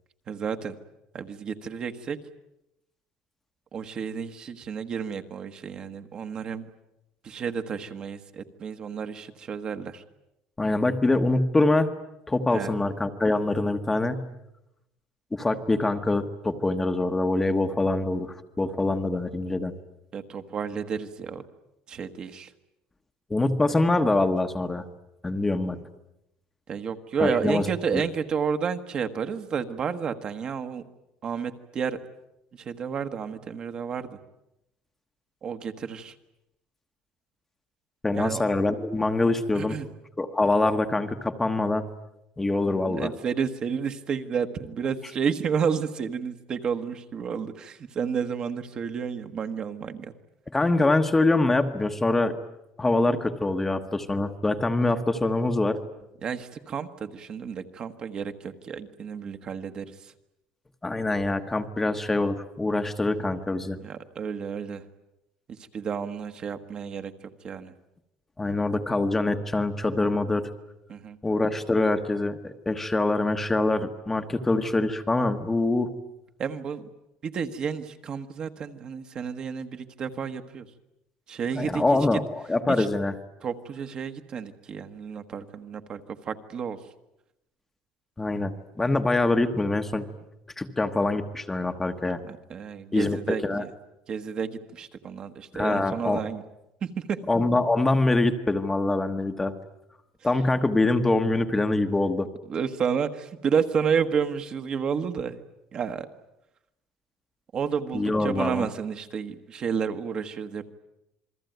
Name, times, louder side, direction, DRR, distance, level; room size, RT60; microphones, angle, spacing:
voice 1, 0.3-0.7 1.1-2.2 3.7-6.7 7.2-10.0 12.5-12.7 20.1-21.4 21.9-22.5 26.7-30.8 31.2-32.0 32.5-34.2 35.4-36.1 38.2-38.4 39.5-39.9 42.8-50.1 56.2-60.1 63.8-64.8 65.5-67.1 67.4-67.7 70.9-71.2 76.4-76.9 77.2-80.7 81.3-82.0 82.8-82.9 83.4-86.8 92.2-93.7 94.1-96.4 96.8-97.2 102.5-105.4 105.7-106.1 107.5-110.7, right 6 dB, 30° right, 7 dB, 1.4 m, -31 dB
voice 2, 10.6-11.9 12.3-14.2 15.3-19.7 23.3-24.8 25.2-25.8 27.2-27.6 27.9-28.0 38.0-39.8 40.2-41.8 42.4-43.1 50.5-52.3 52.8-55.8 60.8-63.8 68.4-70.5 71.2-75.9 81.6-83.1 88.2-90.0 90.6-92.2 92.9-93.6 95.5-96.2 97.3-99.5 100.2-102.3 107.9-108.7, left 2 dB, 10° left, 6 dB, 1.2 m, -24 dB
28.0 x 22.0 x 9.3 m, 0.87 s
cardioid pair, 175°, 3 cm